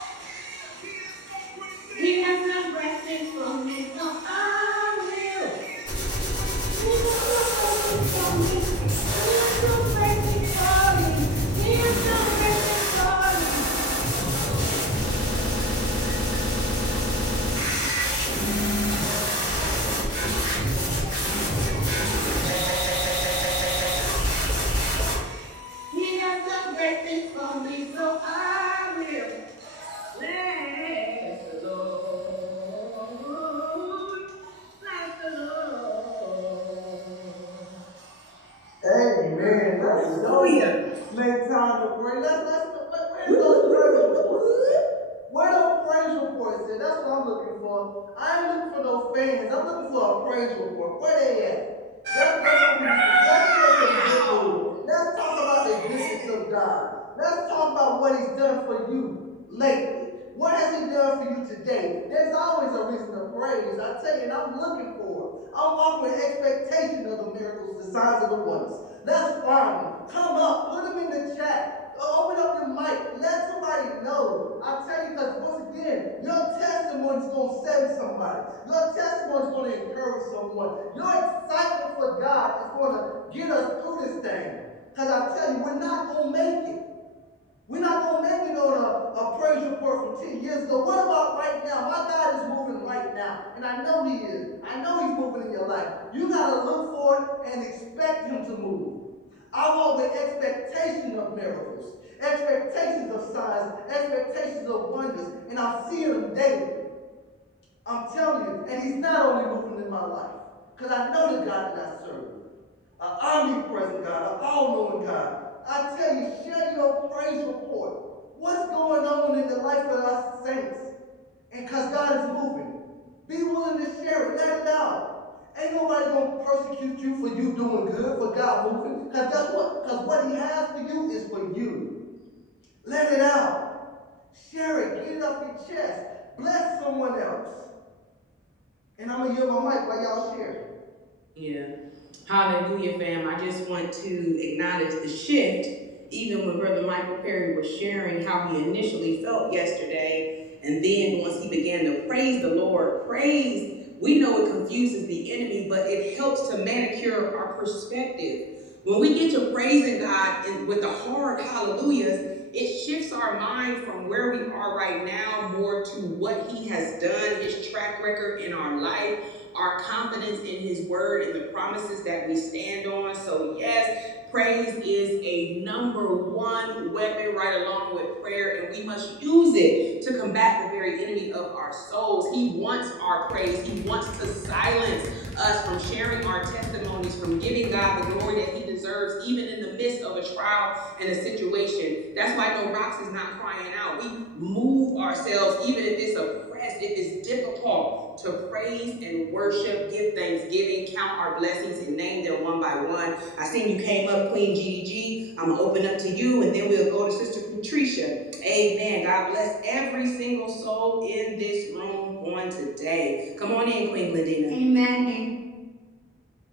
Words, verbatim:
He has not rested from me, so I will. He has not rested from me. He has not rested from me. He has not rested from me. He has not rested from me, so I will. Bless the Lord. Bless the Lord. Amen. Hallelujah. Make time to pray. Let's, let's, where's those praise reports? Where those praise reports at? That's what I'm looking for. I ain't looking for those fans. I'm looking for a praise report. Where they at? Let's, let's, let's, let's talk about the goodness of God. Let's talk about what He's done for you lately. What has He done for you today? There's always a reason to praise. I tell you, and I'm looking for it. I'm walking with expectation of the miracles, the signs, and the wonders. Let's find them. Come up. Put them in the chat. Open up your mic. Let somebody know. I tell you, because once again, your testimony is going to save somebody. Your testimony is going to encourage someone. Your excitement for God is going to get us through this thing. Because I tell you, we're not going to make it. We're not going to make it on a, a praise report from ten years ago. What about right now? My God is moving right now. And I know He is. I know He's moving in your life. You got to look for it and expect Him to move. I walk with expectation of miracles, expectations of signs, expectations of wonders. And I'm seeing them daily. I'm telling you. And He's not only moving in my life. Because I know the God that I serve. An omnipresent God, an all-knowing God. I tell you, share your praise report. What's going on in the life of us saints? And because God is moving. Be willing to share it. Let it out. Ain't nobody going to persecute you for you doing good, for God moving. Because guess what? Because what He has for you is for you. Let it out. Share it. Get it off your chest. Bless someone else. And I'm going to yield my mic while y'all share. Yeah. Hallelujah, fam. I just want to acknowledge the shift, even when Brother Michael Perry was sharing how he initially felt yesterday, and then once he began to praise the Lord, praise, we know it confuses the enemy, but it helps to manicure our perspective. When we get to praising God and with the hard hallelujahs, it shifts our mind from where we are right now more to what He has done, His track record in our life, our confidence in His word and the promises that we stand on. So yes, praise is a number one weapon right along with prayer, and we must use it to combat the very enemy of our souls. He wants our praise. He wants to silence us from sharing our testimonies, from giving God the glory that He deserves, even in the midst of a trial and a situation. That's why No Rocks is not crying out. We move ourselves, even if it's oppressed, if it's difficult, to praise and worship, give thanksgiving, count our blessings, and name them one by one. I seen you came up, Queen G D G. I'm going to open up to you, and then we'll go to Sister Patricia. Amen. God bless every single soul in this room on today. Come on in, Queen Glendina. Amen.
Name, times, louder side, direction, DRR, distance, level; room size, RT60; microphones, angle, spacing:
voice 1, 0.0-38.8 39.4-39.6 39.9-41.2 43.2-44.8 52.0-54.7 55.2-56.4 141.4-141.7 142.3-145.5 146.1-150.2 150.6-153.6 154.0-158.4 158.8-162.2 162.5-197.9 198.2-208.1 208.4-214.5, right 1 dB, 70° right, -1 dB, 0.8 m, -26 dB
sound 1, 5.9-25.2, equal, 25° left, 1.4 m, -25 dB
voice 2, 38.8-40.6 41.1-43.9 44.2-44.4 44.6-44.8 45.3-47.8 48.1-51.6 52.1-54.5 54.8-56.9 57.1-59.1 59.5-60.0 60.3-65.2 65.5-68.6 69.0-71.6 71.9-78.3 78.6-81.2 81.5-83.0 83.3-84.6 84.9-86.7 87.7-95.8 96.1-97.7 98.0-98.9 99.5-101.8 102.2-106.7 107.8-110.3 110.8-112.3 113.0-115.3 115.6-117.9 118.4-120.2 120.4-120.6 121.5-122.7 123.2-125.0 125.5-131.8 132.8-133.5 134.5-135.9 136.4-137.3 139.0-140.5, left 1 dB, 70° left, -5 dB, 1.4 m, -25 dB
sound 2, 183.3-188.3, right 1 dB, 35° right, 0.6 m, -34 dB
voice 3, 214.5-215.3, right 1 dB, 10° right, -8 dB, 1.1 m, -22 dB
3.7 x 3.3 x 3.3 m, 1.4 s
head